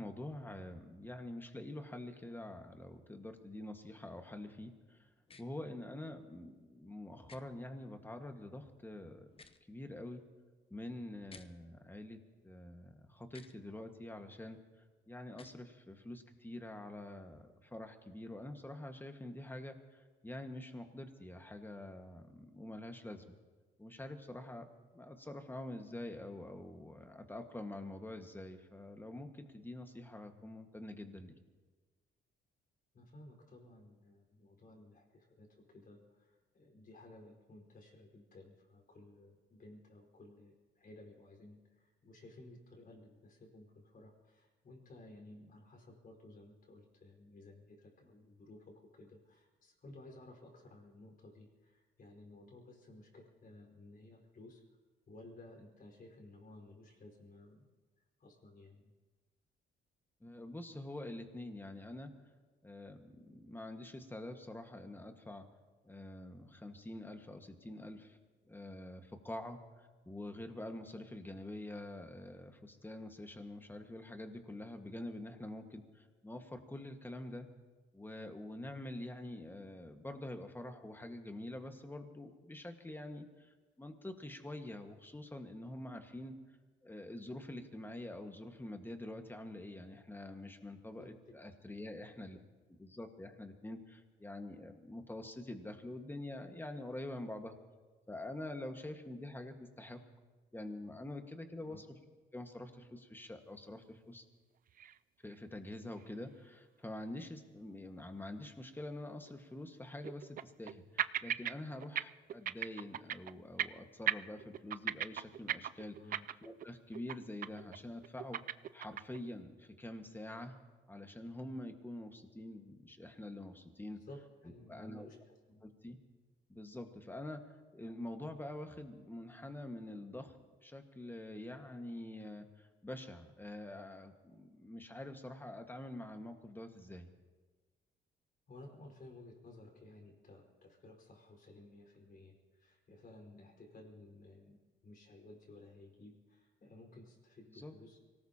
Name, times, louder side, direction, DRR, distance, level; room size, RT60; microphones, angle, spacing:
voice 1, 0.0-5.1 5.4-9.3 9.7-10.2 10.7-12.2 12.4-14.6 15.1-23.4 23.8-31.4 60.2-62.1 62.6-65.5 65.8-68.2 68.4-77.5 77.9-86.4 86.8-92.4 92.7-97.6 98.1-100.0 100.5-101.9 102.3-104.2 105.2-118.4 118.7-120.5 120.9-124.0 124.7-125.1 125.6-126.0 126.5-130.3 130.6-137.1 147.5-147.7, left 1 dB, 10° left, 5 dB, 1.6 m, -46 dB
sound 1, 5.3-5.4 7.3-7.4 9.3-9.6 11.3-11.5 13.3-13.5 15.3-15.6, left 4 dB, 30° left, 0.8 m, -56 dB
voice 2, 32.9-54.6 55.1-57.6 58.2-58.9 91.0-91.1 91.9-92.1 101.6-101.8 116.0-116.2 124.0-125.1 125.5-125.6 138.5-148.1, left 2 dB, 45° left, 1 dB, 4.7 m, -56 dB
Wah Wah guitar, 104.8-105.0 105.3-105.4 106.0-106.1 109.3-109.4 110.0-110.7 111.0-111.5 111.8-112.0 112.3-113.3 113.6-113.8 114.1-116.7 116.9-117.1 117.4-117.8 118.0-119.2, right 10 dB, 45° right, 0.4 m, -36 dB
24.5 x 18.5 x 2.9 m, 1.3 s
cardioid pair, 90°, 20 cm